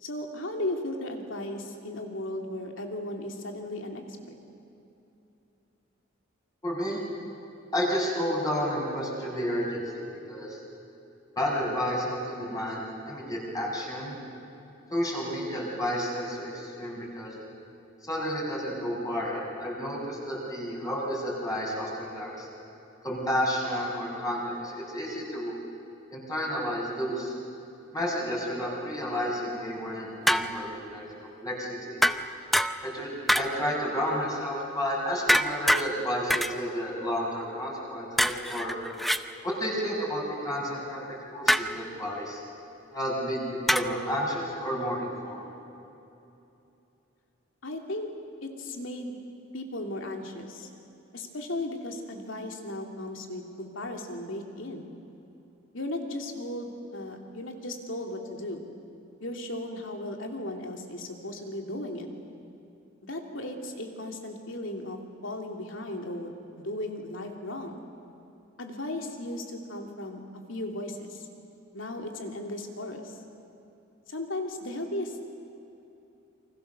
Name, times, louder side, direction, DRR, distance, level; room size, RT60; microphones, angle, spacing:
voice 1, 0.0-4.3 47.6-48.1 48.4-49.2 49.5-50.7 51.1-54.9 55.7-58.6 59.2-62.1 63.0-67.8 68.6-70.2 70.5-71.3 71.7-73.2 74.1-75.3, left 1 dB, 70° left, 3 dB, 2.9 m, -36 dB
voice 2, 6.6-7.0 7.7-10.6 11.4-14.2 14.9-17.3 18.0-22.5 23.0-25.5 26.1-27.3 27.9-32.0 32.8-38.7 39.4-41.0 41.3-42.4 42.9-45.4, equal, 20° left, -3 dB, 6.2 m, -31 dB
sound 1, 30.3-30.8 32.0-33.0 33.3-33.8 35.3-35.9 36.3-36.6 38.2-39.2 41.5-41.8 43.7-44.0, equal, ahead, 0.5 m, -25 dB
29.0 x 24.5 x 6.9 m, 2.8 s
head